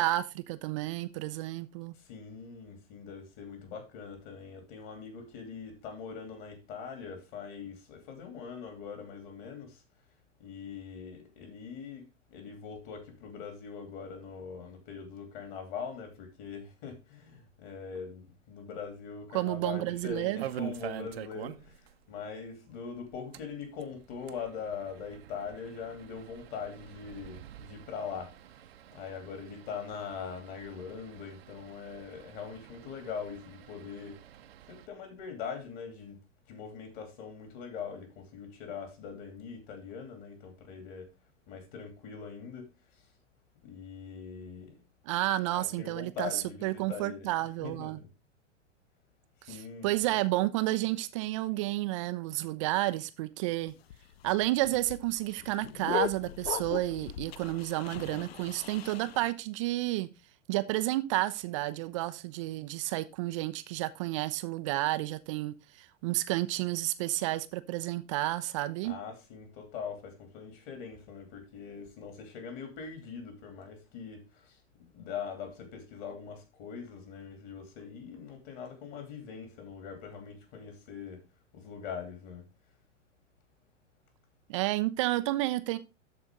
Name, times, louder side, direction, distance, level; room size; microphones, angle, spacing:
voice 1, 0.0-1.9 19.3-20.4 45.1-48.0 49.5-53.7 54.2-60.1 60.5-68.9 84.5-85.8, right 17 dB, 25° right, 0.4 m, -31 dB
voice 2, 1.9-9.8 10.4-28.3 28.9-34.2 34.7-36.2 36.5-41.1 41.5-42.7 43.6-44.8 45.5-47.3 47.6-48.1 49.5-49.9 68.8-74.6 74.9-81.2 81.5-82.5, left 6 dB, 40° left, 3.0 m, -42 dB
sound 1, 19.9-21.9 22.2-22.3 22.6-22.7 23.2-34.9, right 12 dB, 55° right, 0.8 m, -46 dB
sound 2, 53.7-59.3, left 12 dB, 55° left, 0.4 m, -38 dB
13.0 x 4.4 x 3.7 m
figure-of-eight pair, 105°, 38 cm